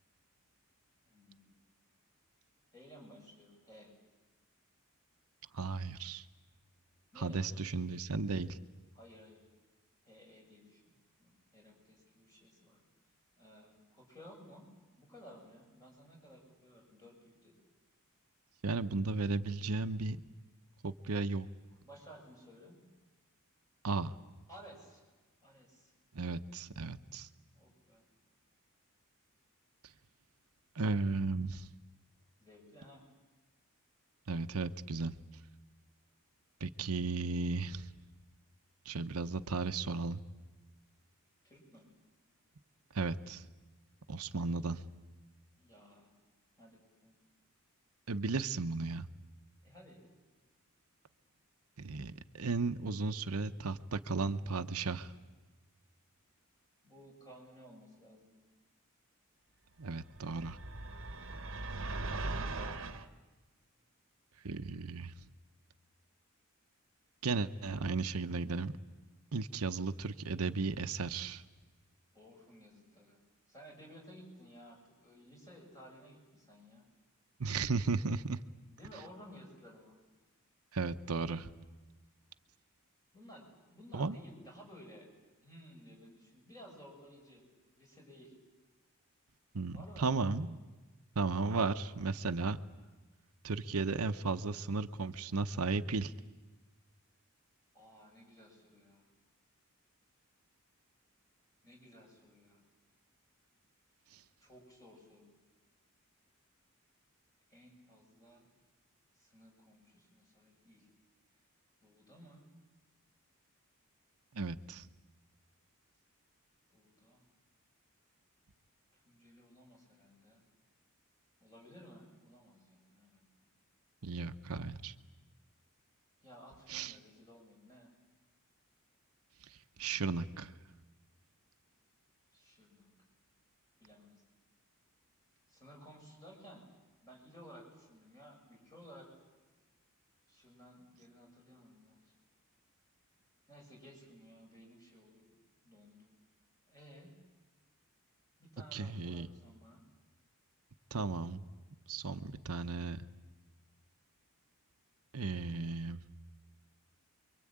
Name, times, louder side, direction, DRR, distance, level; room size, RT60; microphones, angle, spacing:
voice 1, 1.1-1.5 2.7-3.9 7.1-7.6 8.9-9.4 10.1-12.8 13.4-14.7 15.0-17.6 21.8-22.8 24.5-25.0 25.4-25.9 27.5-28.0 32.4-33.0 41.4-41.9 45.6-46.1 46.6-47.2 49.6-50.0 56.8-58.4 62.5-62.8 72.1-73.2 73.5-76.9 78.7-80.0 83.1-85.1 85.4-87.5 87.8-88.3 89.7-90.4 97.7-99.0 101.6-102.6 104.4-105.4 107.5-108.5 109.2-110.9 111.8-112.5 116.7-117.2 119.0-120.4 121.4-123.3 126.2-127.9 132.3-132.9 133.8-134.2 135.5-136.6 137.0-139.1 140.3-142.0 143.5-145.3 145.6-146.1 146.7-147.1 148.4-149.8, equal, 15° left, -1 dB, 7.0 m, -56 dB
voice 2, 5.5-6.2 7.2-8.6 18.6-20.2 20.8-21.5 23.8-24.1 26.1-27.3 30.8-31.7 34.3-35.2 36.6-37.9 38.9-40.2 42.9-43.4 44.1-44.8 48.1-49.1 51.8-55.1 59.8-60.6 64.4-65.1 67.2-68.7 69.3-71.4 77.4-78.4 80.7-81.5 83.9-84.2 89.5-90.6 91.2-92.6 93.4-96.1 114.3-114.8 124.0-124.9 126.7-126.9 129.8-130.5 148.7-149.3 150.9-151.4 151.9-153.0 155.1-156.0, right 3 dB, 85° right, 9 dB, 0.9 m, -35 dB
sound 1, 60.2-63.1, right 2 dB, 65° right, 1.3 m, -39 dB
28.0 x 23.5 x 8.8 m, 1.2 s
head